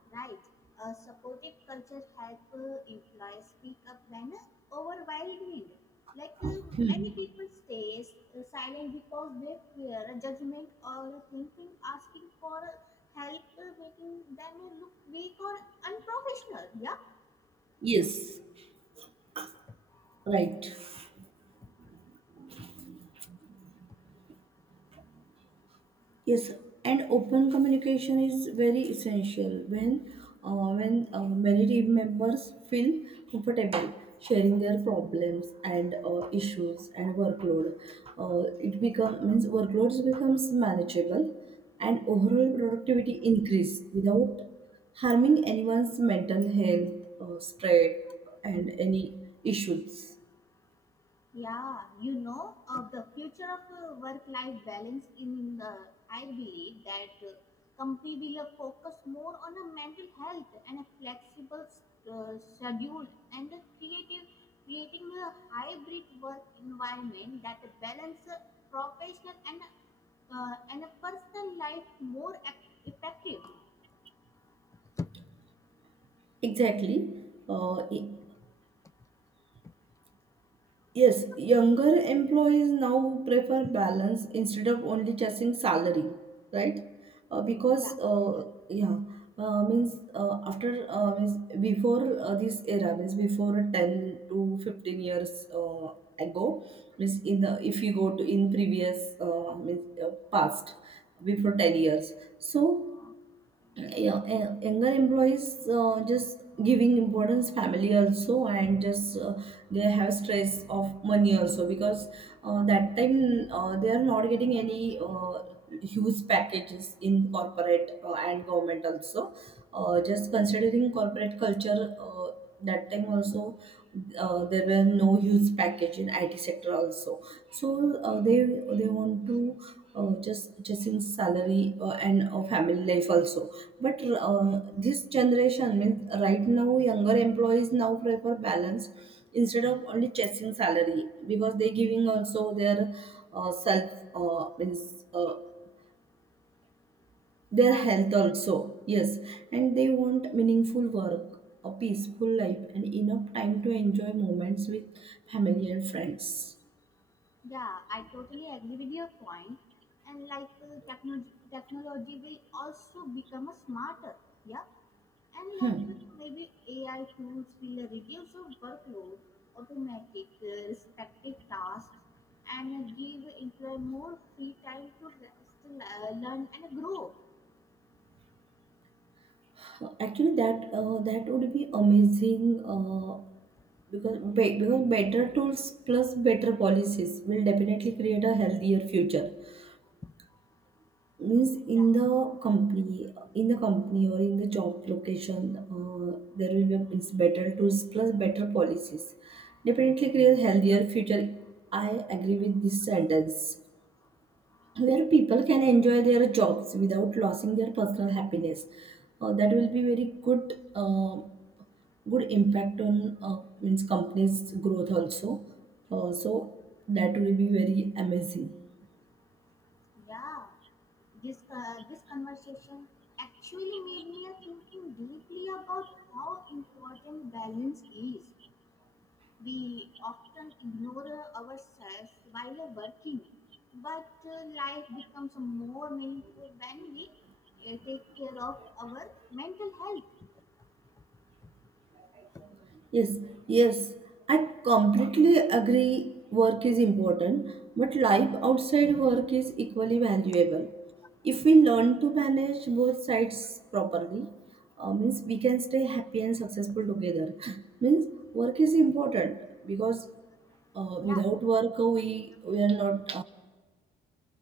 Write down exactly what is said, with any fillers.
Right. A supportive culture help uh, employees speak up when uh, overwhelmed. Like uh, many people stay uh, silent because they fear judgment or thinking asking for help, uh, making them look weak or unprofessional. Yeah. Yes, right. Yes, and open communication is very essential when uh, when uh, many team members feel comfortable sharing their problems and uh, issues and workload. Uh, it become means workloads becomes manageable and overall productivity increase without harming anyone's mental health, uh, strength, and any issues. Yeah, you know, uh, the future of uh, work-life balance in the, I believe that uh, company will uh, focus more on a mental health and a flexible uh, schedule and a creative, creating a hybrid work environment that balance uh, professional and uh, and a personal life more ec- effective. Exactly. Uh, Yes, younger employees now prefer balance instead of only chasing salary, right? Uh, because Yeah. uh, yeah, uh, means uh, after uh, means before uh, this era means before ten to fifteen years uh, ago means in the if you go to in previous uh, means uh, past before ten years, so yeah, uh, younger employees uh, just giving importance family also and just uh, they have stress of money also because uh, that time uh, they are not getting any uh, huge packages in corporate uh, and government also, uh, just considering corporate culture uh, that time also uh, there were no huge package in I T sector also, so uh, they they want to uh, just just in salary uh, and uh, family life also, but uh, this generation means right now younger employees now prefer balance instead of only chasing salary because they giving also their uh, self uh, means uh, their health also, yes, and they want meaningful work, a peaceful life, and enough time to enjoy moments with family and friends. Yeah, I totally agree with your point. And like uh, technology, technology will also become a smarter. Yeah, and like uh, maybe A I tools will reduce our workload, automatic uh, respective tasks, and uh, give employee more free time to rest, uh, learn, and grow. Actually, that uh, that would be amazing uh, because be- because better tools plus better policies will definitely create a healthier future. Means Yeah, in the company, in the company or in the job location, uh, there will be means better tools plus better policies. Definitely create healthier future. I agree with this sentence where people can enjoy their jobs without losing their personal happiness. Uh, that will be very good, uh, good impact on uh, means company's growth also. Uh, so that will be very amazing. yeah. This uh, this conversation actually made me uh, thinking deeply about how important balance is. We often ignore ourselves while working, but uh, life becomes more meaningful when we uh, take care of our mental health. Yes, yes, I completely agree. Work is important, but life outside work is equally valuable. If we learn to manage both sides properly, uh, means we can stay happy and successful together. Means work is important because uh, Yeah, without work uh, we we are not. Uh,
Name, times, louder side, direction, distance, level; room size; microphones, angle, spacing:
voice 1, 0.8-4.4 4.7-5.7 6.2-8.1 8.3-12.0 12.4-12.8 13.2-17.0 51.3-57.3 57.8-61.7 62.1-64.2 64.7-68.4 68.7-69.7 70.3-72.6 73.0-73.6 75.0-75.1 87.8-88.0 102.9-103.1 110.0-110.1 147.5-147.8 157.4-159.6 160.1-164.2 164.5-164.6 165.3-165.7 166.1-169.2 169.6-171.8 172.5-175.3 175.6-177.1 190.0-190.1 191.8-191.9 199.4-199.5 220.1-220.5 221.2-222.9 223.2-228.2 229.4-233.2 233.7-237.1 237.6-240.0 261.0-261.2, left 3 dB, 20° left, 1.0 m, -41 dB
voice 2, 6.4-7.1 17.8-18.3 19.3-19.5 20.3-21.1 22.4-23.4 26.3-26.6 26.8-33.0 33.3-41.3 41.8-44.5 45.0-48.0 48.4-49.1 49.4-50.0 76.4-78.2 80.9-86.2 86.5-86.8 87.3-96.6 97.0-102.1 102.4-102.9 103.8-106.3 106.6-138.9 139.3-145.4 147.5-151.4 151.6-156.5 165.6-166.0 179.6-183.2 183.9-189.7 191.2-199.0 199.2-201.4 201.7-203.4 204.8-208.9 209.2-211.3 212.1-215.5 215.9-216.5 216.9-218.6 242.9-243.9 244.3-250.7 251.2-253.5 253.7-254.3 254.8-260.0 260.7-263.2, right 5 dB, 35° right, 1.4 m, -27 dB
30.0 x 29.5 x 6.6 m
cardioid pair, 110°, 17 cm